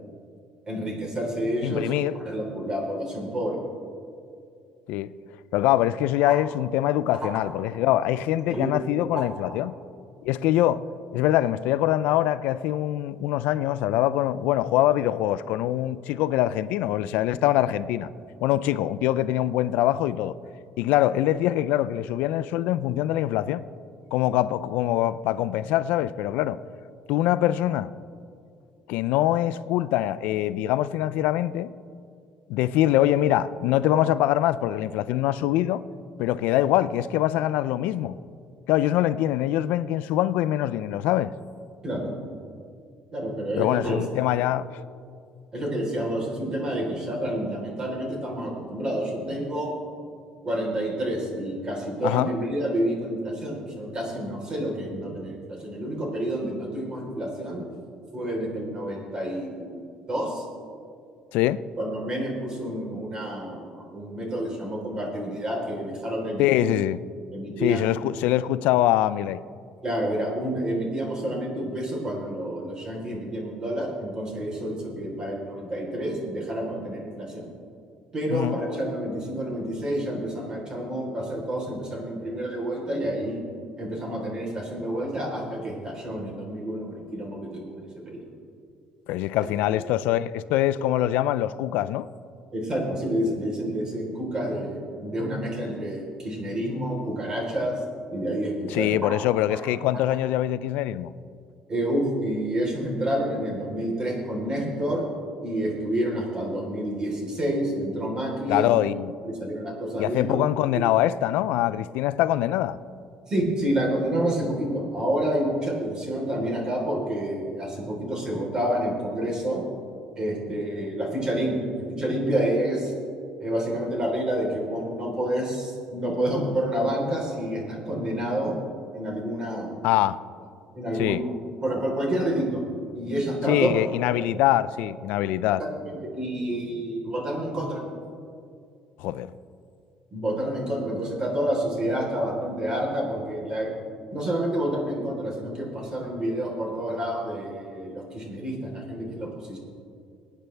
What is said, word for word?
enriquecerse ellos imprimir de la población pobre. Sí, pero claro, pero es que eso ya es un tema educacional, porque claro, hay gente que ha nacido con la inflación. Y es que yo, es verdad que me estoy acordando ahora que hace un, unos años hablaba con, bueno, jugaba videojuegos con un chico que era argentino, o sea, él estaba en Argentina. Bueno, un chico, un tío que tenía un buen trabajo y todo. Y claro, él decía que claro, que le subían el sueldo en función de la inflación, como, como para compensar, ¿sabes? Pero claro, tú una persona que no es culta, eh, digamos, financieramente, decirle, oye, mira, no te vamos a pagar más porque la inflación no ha subido, pero que da igual, que es que vas a ganar lo mismo. Claro, ellos no lo entienden, ellos ven que en su banco hay menos dinero, ¿sabes? Claro, claro, pero, pero bueno, es un tema ya... Es lo que decíamos, es un tema de que ya lamentablemente estamos acostumbrados. Yo tengo cuarenta y tres y casi toda mi vida viví con inflación. Yo casi no sé lo que es no tener inflación. El único periodo donde no tuvimos inflación fue desde el noventa y dos, ¿sí? Cuando Menem puso un, una, un método que se llamó convertibilidad, que dejaron de... Sí, sí, sí. Emitían, sí, se lo, se lo he escuchado a Milei. Claro, era un, emitíamos solamente un peso cuando lo, los yanquis emitían un dólar, entonces eso hizo que para el noventa y tres dejáramos de tener inflación. Pero uh-huh. para echar el noventa y cinco noventa y seis ya empezaron a echar monta, a hacer cosas, empezaron a imprimir de vuelta y ahí empezamos a tener inflación de vuelta hasta que estalló en el dos mil uno el quilombo que tuvimos en ese periodo. Pero si es que al final esto, soy, esto es como los llaman los cucas, ¿no? Exacto, sí, le dicen, le dicen, le dicen cuca de, de una mezcla entre kirchnerismo, cucarachas y de ahí... Es sí, por eso, pero que es que ¿cuántos años lleváis de kirchnerismo? Eh, uf, y ellos entraron en el dos mil tres con Néstor y estuvieron hasta el dos mil dieciséis, entró Macri. Claro, y, y salieron las cosas. Y hace bien. Poco han condenado a esta, ¿no? A Cristina está condenada. Sí, sí, la condenaron hace poquito. Ahora hay mucha tensión también acá porque hace poquito se votaba en el Congreso este, la ficha limpia. La ficha limpia es, es básicamente la regla de que vos no podés, no podés ocupar una banca si estás condenado en alguna... Ah, en algún, sí. Por, por cualquier delito. Y ella está... Sí, que inhabilitar, sí, inhabilitar. Y votaron en contra. Joder. Votaron en contra, entonces está toda la sociedad está bastante harta porque la, no solamente votaron en contra, sino que pasaron videos por todos lados de los kirchneristas, la gente que es la oposición.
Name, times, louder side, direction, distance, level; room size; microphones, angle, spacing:
voice 1, 0.7-3.6 7.2-7.3 8.5-8.7 9.2-9.6 41.8-42.1 43.1-44.0 45.5-49.7 50.4-57.6 58.1-59.8 60.1-60.4 61.8-66.6 67.3-67.8 69.8-77.5 78.1-83.4 83.8-88.2 89.7-89.8 92.5-97.8 98.1-99.2 99.6-99.7 101.7-105.1 105.4-108.7 109.2-110.4 110.7-110.9 113.3-119.6 120.2-122.9 123.4-128.6 128.9-129.8 130.7-131.2 131.6-132.6 132.9-133.8 135.8-137.8 140.1-143.7 144.1-149.6, right 1 dB, 30° right, 3.8 m, -29 dB
voice 2, 1.6-2.2 4.9-5.1 5.5-9.7 10.2-10.8 11.1-18.1 18.4-20.4 20.8-23.6 24.1-26.6 27.1-27.9 28.9-31.7 32.5-35.8 36.2-38.2 38.7-41.3 43.6-44.7 52.0-52.3 61.3-61.6 66.4-67.0 67.6-69.4 78.3-78.6 89.1-92.1 98.7-101.1 108.5-109.1 110.0-112.8 129.8-130.2 131.0-131.2 133.5-135.6 139.0-139.3, left 13 dB, 90° left, 0.4 m, -23 dB
23.0 x 9.3 x 3.4 m
cardioid pair, 115°, 3 cm